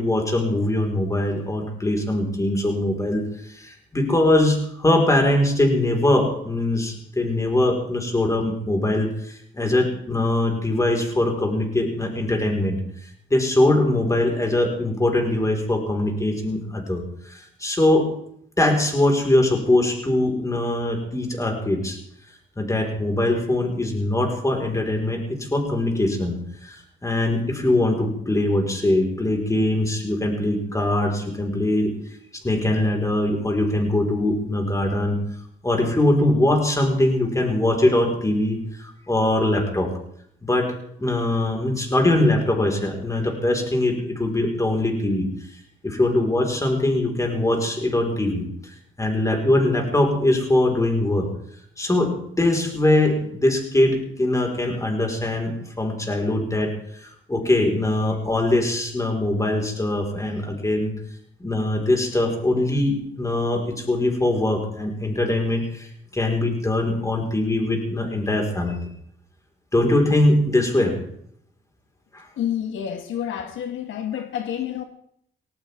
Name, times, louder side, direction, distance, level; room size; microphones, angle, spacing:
voice 1, 0.0-3.2 3.5-12.8 13.3-17.0 17.3-18.1 18.6-22.0 22.6-26.4 26.6-31.9 32.4-35.2 35.6-39.9 40.4-40.7 41.0-45.3 45.8-48.5 49.0-51.3 51.8-56.7 57.0-60.9 61.4-65.9 66.1-68.8 69.7-70.9 72.1-72.2, left 1 dB, 15° left, 4.9 m, -22 dB
voice 2, 72.4-74.8, left 10 dB, 75° left, 1.4 m, -28 dB
18.5 x 18.5 x 3.7 m
cardioid pair, 90°, 20 cm